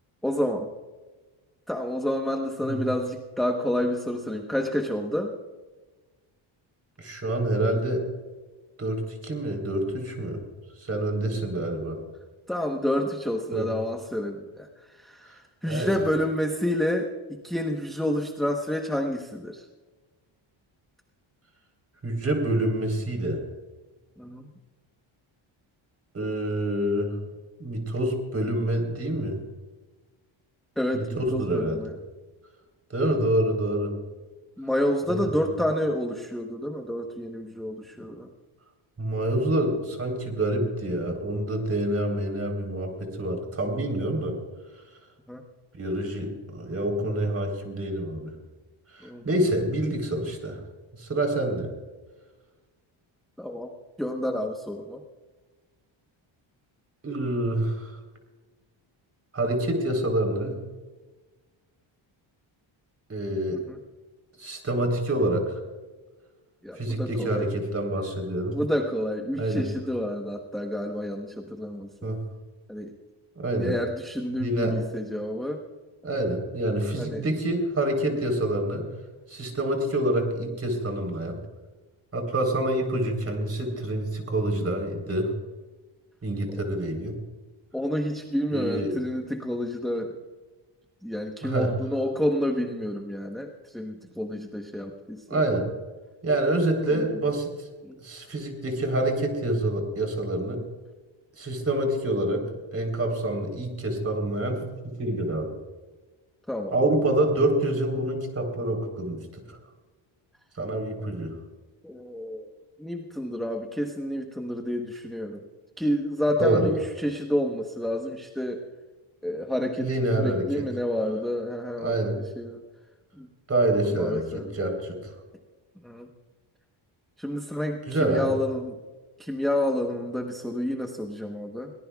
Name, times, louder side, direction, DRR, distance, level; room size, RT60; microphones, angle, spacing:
voice 1, 0.2-0.7 1.7-5.3 12.5-19.7 24.2-24.5 30.8-31.9 34.6-38.3 45.3-45.4 49.0-49.2 53.4-53.7 54.0-55.0 63.5-63.8 66.6-67.5 68.5-72.2 72.7-72.9 73.5-75.6 77.0-77.3 78.2-78.3 87.7-90.2 91.0-95.4 96.9-97.1 97.8-98.0 106.5-106.8 111.8-115.4 115.8-118.6 119.2-119.9 120.2-122.6 123.2-123.3 123.8-124.5 125.8-126.1 127.2-128.8 129.2-131.7, left 1 dB, ahead, 2 dB, 1.0 m, -29 dB
voice 2, 7.0-8.0 8.8-10.4 10.8-12.0 13.5-13.7 15.3-15.4 15.7-16.0 22.0-23.4 26.1-27.1 27.6-29.4 30.9-31.8 32.9-33.9 35.1-35.3 39.0-44.4 45.7-48.3 48.9-50.6 50.9-51.7 57.0-58.0 59.3-60.6 63.1-63.6 64.4-65.6 66.7-68.6 69.3-69.7 72.0-72.2 73.4-73.7 74.4-74.8 76.0-78.8 79.3-81.4 82.1-85.3 86.2-87.1 88.5-88.9 91.4-91.7 95.3-95.7 96.2-97.7 98.0-100.6 101.4-102.4 102.7-105.5 106.7-109.6 110.6-111.3 116.4-116.7 119.8-120.6 121.8-122.1 123.5-125.1 127.9-128.3, right 1 dB, 30° right, 3 dB, 3.9 m, -27 dB
23.0 x 18.0 x 2.4 m, 1.3 s
cardioid pair, 130°, 50 cm